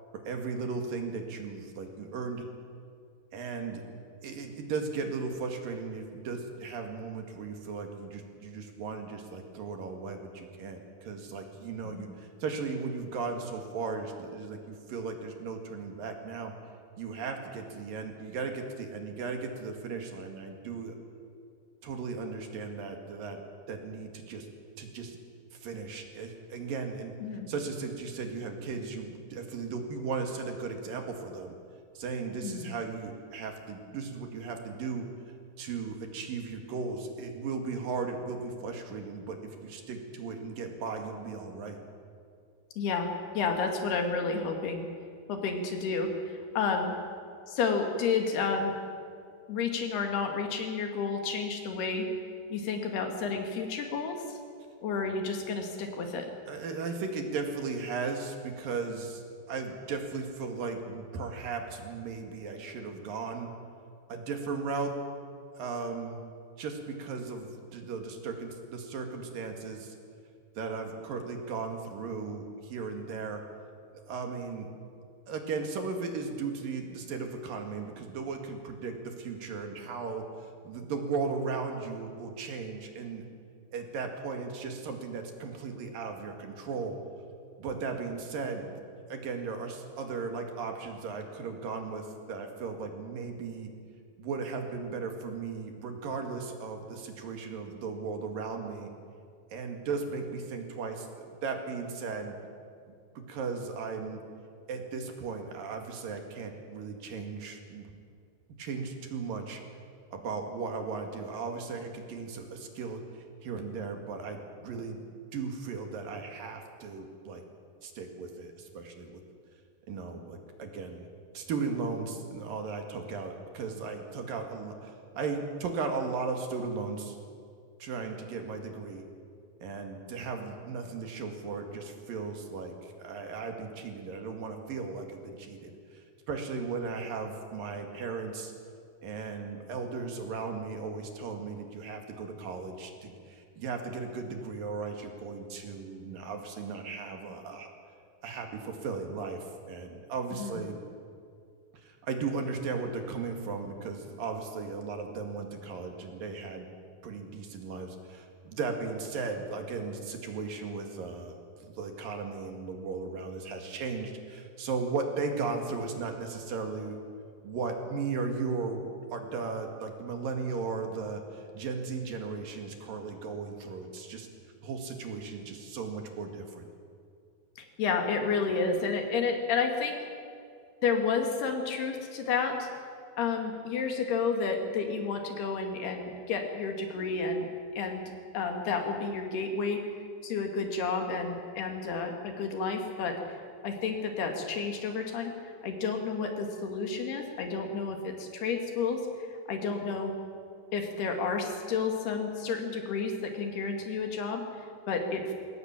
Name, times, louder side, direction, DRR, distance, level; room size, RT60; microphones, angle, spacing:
voice 1, 0.3-2.5 3.3-3.8 4.2-16.5 17.0-20.9 21.8-23.4 23.7-24.5 24.8-25.2 25.5-27.1 27.5-31.6 32.0-35.1 35.6-41.8 56.5-59.2 59.5-63.5 64.1-64.9 65.6-66.2 66.6-70.0 70.6-73.4 74.1-74.7 75.3-83.2 83.7-87.0 87.6-88.8 89.1-93.7 94.2-98.9 99.5-102.4 102.9-104.2 104.7-107.9 108.6-109.6 110.1-115.0 115.3-117.4 117.8-119.2 119.9-121.1 121.3-127.2 127.8-129.0 129.6-138.5 139.0-147.7 148.2-150.8 151.7-156.7 157.0-167.0 167.4-174.3 174.6-176.7, right 4 dB, 65° right, 4 dB, 3.6 m, -36 dB
voice 2, 42.8-44.9 45.3-46.9 47.5-48.7 49.5-52.1 52.5-54.4 54.8-56.3 150.3-150.6 177.6-180.0 180.8-182.7 183.2-187.5 187.8-188.0 188.3-189.8 190.2-193.2 193.6-195.3 195.6-199.0 199.5-200.1 200.7-205.3, left 5 dB, 80° left, 4 dB, 4.3 m, -31 dB
21.5 x 17.5 x 8.9 m, 2.3 s
omnidirectional pair, 4.5 m